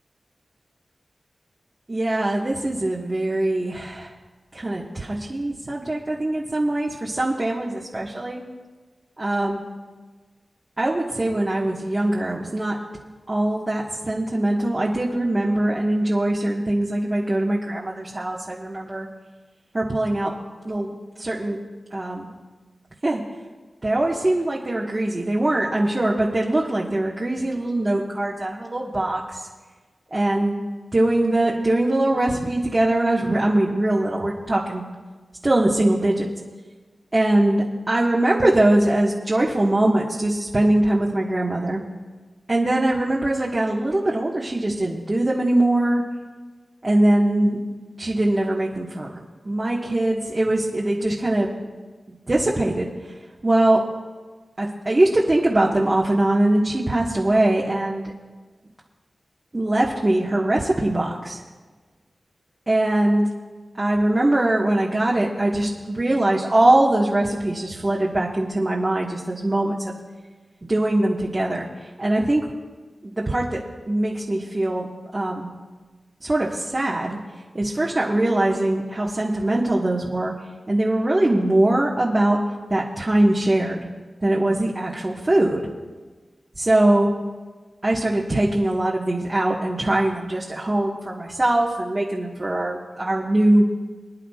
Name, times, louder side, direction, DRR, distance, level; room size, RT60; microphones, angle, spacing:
voice 1, 1.9-4.1 4.5-8.4 9.2-9.6 10.8-12.8 13.3-19.1 19.7-20.3 20.6-21.6 21.9-22.2 23.0-23.2 23.8-29.5 30.1-30.6 30.9-34.8 35.4-36.3 37.1-41.8 42.5-46.0 46.8-47.6 48.0-51.5 52.3-52.9 53.4-53.8 54.6-58.1 59.5-61.4 62.7-63.3 63.8-70.0 70.7-72.4 73.0-73.6 73.9-74.9 75.1-75.5 76.2-77.2 77.5-80.3 80.7-82.4 82.7-83.9 84.2-85.7 86.6-87.1 87.8-93.6, right 1 dB, 30° right, -4 dB, 1.4 m, -22 dB
25.5 x 10.5 x 2.4 m, 1.3 s
wide cardioid pair, 100°, 0 cm